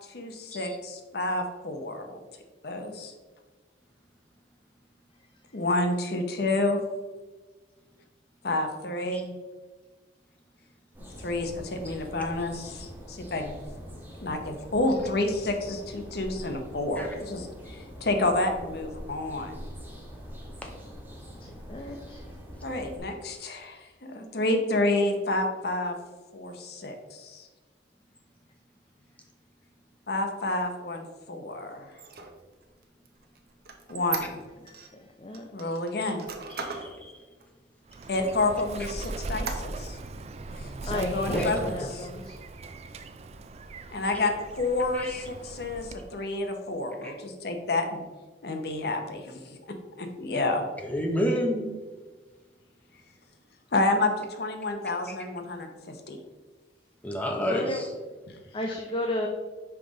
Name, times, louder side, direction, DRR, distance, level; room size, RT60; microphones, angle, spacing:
voice 1, 0.1-2.2 2.6-3.1 5.5-6.8 8.4-9.3 11.2-13.5 14.2-17.4 18.0-19.7 22.6-26.0 26.3-27.4 30.1-31.9 33.9-34.3 35.5-36.3 38.1-40.0 40.8-42.1 43.9-48.0 48.4-50.6 53.7-55.7 56.1-56.2, left 2 dB, 60° left, 5 dB, 0.8 m, -29 dB
sound 1, 10.9-23.0, equal, 10° right, 1.0 m, -44 dB
voice 2, 21.7-22.2 34.6-34.8 35.2-35.5 40.9-42.4 57.5-57.8 58.5-59.3, left 1 dB, 30° left, 2 dB, 0.5 m, -33 dB
Squeak, 31.9-34.9 35.3-36.9 37.4-37.5 37.9-38.6 39.0-40.0, right 5 dB, 60° right, 0.8 m, -38 dB
voice 3, 36.5-37.2 39.2-39.3 41.3-41.7 44.9-45.2 47.0-47.1 50.8-51.7 57.0-57.9, equal, 10° left, 0 dB, 0.8 m, -30 dB
Bird, 37.9-46.2, right 2 dB, 35° right, 0.3 m, -39 dB
5.8 x 5.0 x 3.9 m, 1.3 s
head